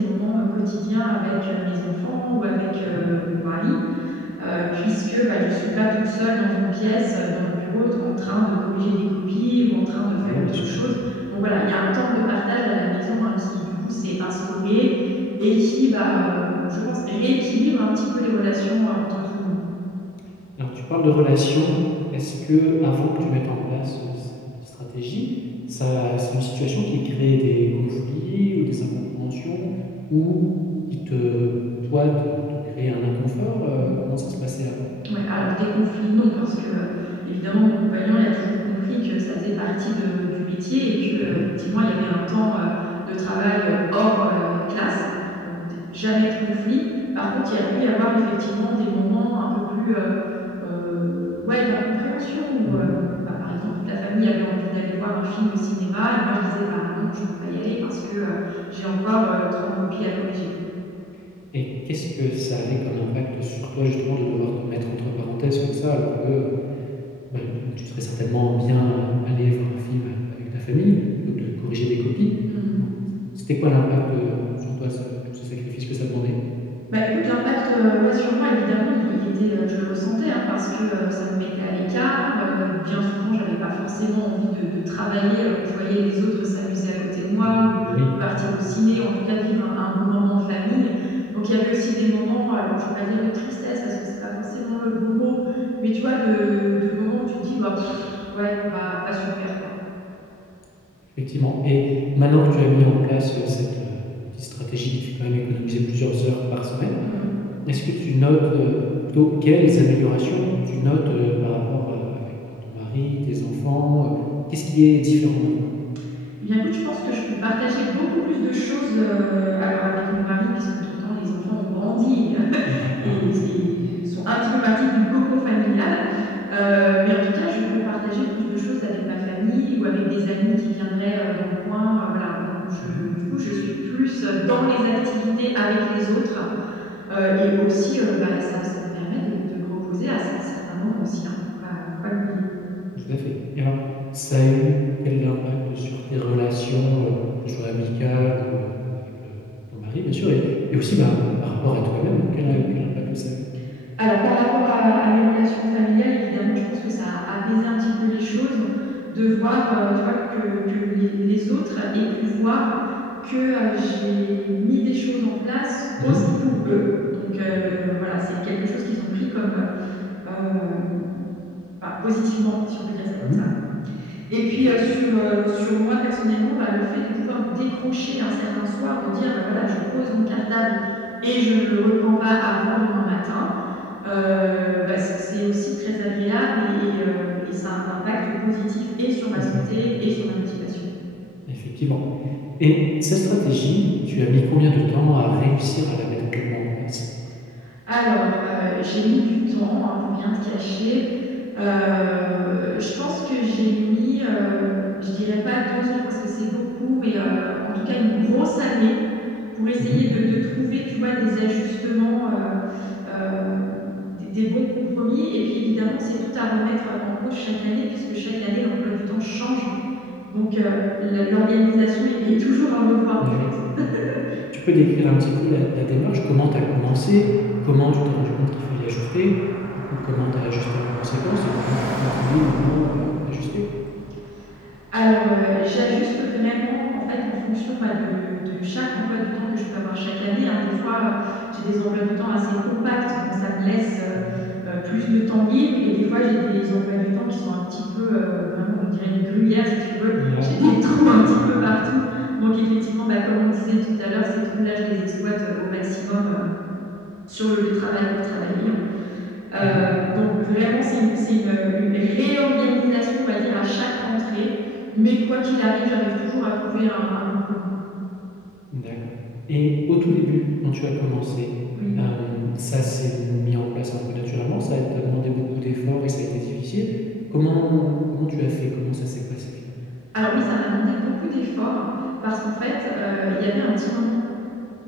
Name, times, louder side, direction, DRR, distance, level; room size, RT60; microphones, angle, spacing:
voice 1, 0.0-19.6 33.8-34.0 35.1-46.8 47.1-50.1 50.6-60.5 72.5-72.8 76.9-99.7 107.0-107.3 116.4-141.4 141.6-142.4 152.4-152.6 154.0-166.2 166.4-166.8 167.1-171.2 171.8-173.3 174.0-180.9 181.2-190.8 197.6-208.9 209.5-219.7 220.3-223.3 223.8-224.4 234.9-256.5 257.3-264.5 264.9-267.7 271.7-271.9 280.1-284.1, equal, 75° right, -8 dB, 1.3 m, -22 dB
voice 2, 10.2-10.6 20.6-21.8 22.1-24.3 24.9-25.3 25.7-29.7 30.1-30.5 31.1-31.5 31.9-32.4 32.8-34.9 41.2-41.4 52.6-52.9 61.5-66.5 67.3-71.0 71.3-72.3 72.8-72.9 73.5-74.4 74.8-76.4 87.4-87.6 87.8-88.1 101.2-104.0 104.4-107.0 107.7-108.8 109.1-114.1 114.5-115.7 122.6-123.2 132.8-133.1 143.0-143.8 144.1-144.8 145.0-147.1 147.4-149.4 149.7-153.5 166.0-166.2 167.6-167.7 173.2-173.4 189.3-189.6 191.5-192.0 192.3-192.4 192.6-197.0 209.8-210.0 223.2-223.5 224.7-229.3 229.9-233.7 244.2-244.4 250.2-250.5 251.4-251.5 259.6-259.8 268.7-269.0 269.5-271.5 272.0-277.0 277.3-279.7, left 2 dB, 45° left, -1 dB, 0.5 m, -21 dB
Car passing by, 224.5-236.6, equal, 10° right, 0.6 m, -33 dB
5.2 x 2.3 x 3.9 m, 2.9 s
head